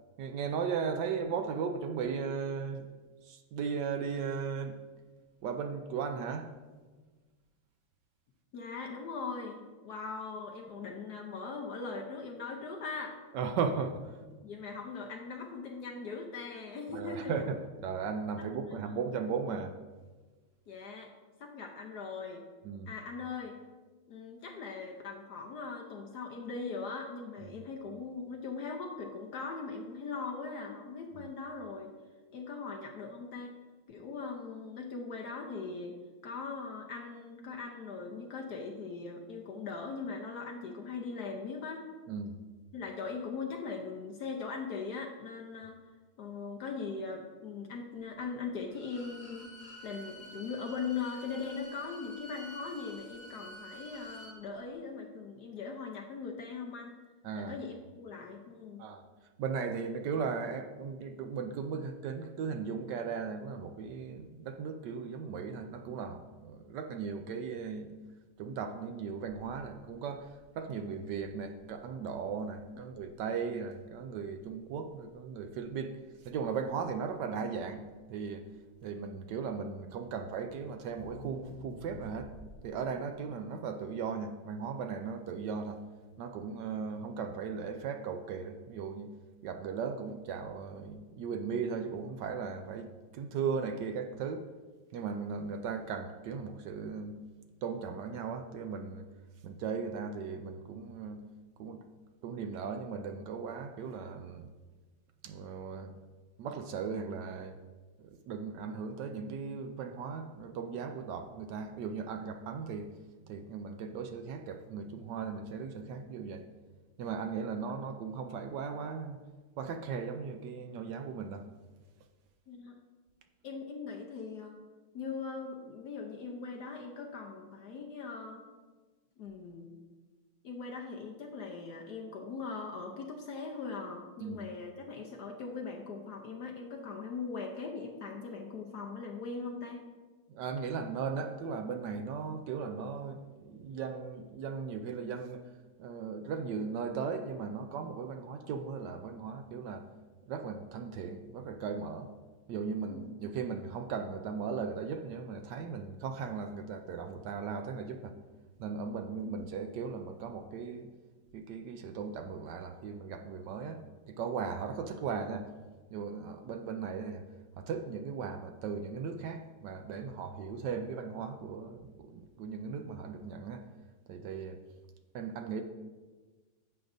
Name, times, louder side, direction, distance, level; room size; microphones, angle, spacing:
voice 1, 0.2-2.9 3.2-4.8 5.4-6.5 13.3-14.2 16.9-19.7 22.6-22.9 42.1-42.4 57.2-57.6 58.8-59.0 59.4-67.9 68.4-78.4 78.8-82.3 82.6-85.8 86.2-89.1 89.4-94.5 94.9-97.2 97.6-99.1 99.4-101.2 101.6-101.9 102.2-104.5 105.2-105.9 106.4-107.6 108.0-112.9 113.3-116.5 117.0-119.2 119.6-121.5 134.2-134.4 140.3-145.4 145.8-149.9 150.2-152.1 152.5-158.2 158.6-160.9 161.3-165.5 165.9-167.2 167.6-173.6 174.1-174.6 175.1-175.6, right 6 dB, 75° right, 1.0 m, -37 dB
voice 2, 8.5-13.2 14.4-17.4 18.4-18.8 20.7-21.1 21.4-22.4 22.9-23.5 24.1-31.9 32.3-33.5 33.9-36.0 36.2-41.8 42.7-45.7 46.2-49.5 49.8-56.9 57.4-58.9 122.5-122.8 123.4-124.5 124.9-128.4 129.2-129.8 130.4-139.8 152.9-153.0 159.2-159.3, left 4 dB, 60° left, 1.1 m, -40 dB
Bowed string instrument, 48.7-54.3, equal, 40° left, 3.2 m, -50 dB
Crackle, 69.7-82.9, right 1 dB, 20° left, 2.5 m, -53 dB
11.0 x 7.8 x 2.6 m
omnidirectional pair, 2.4 m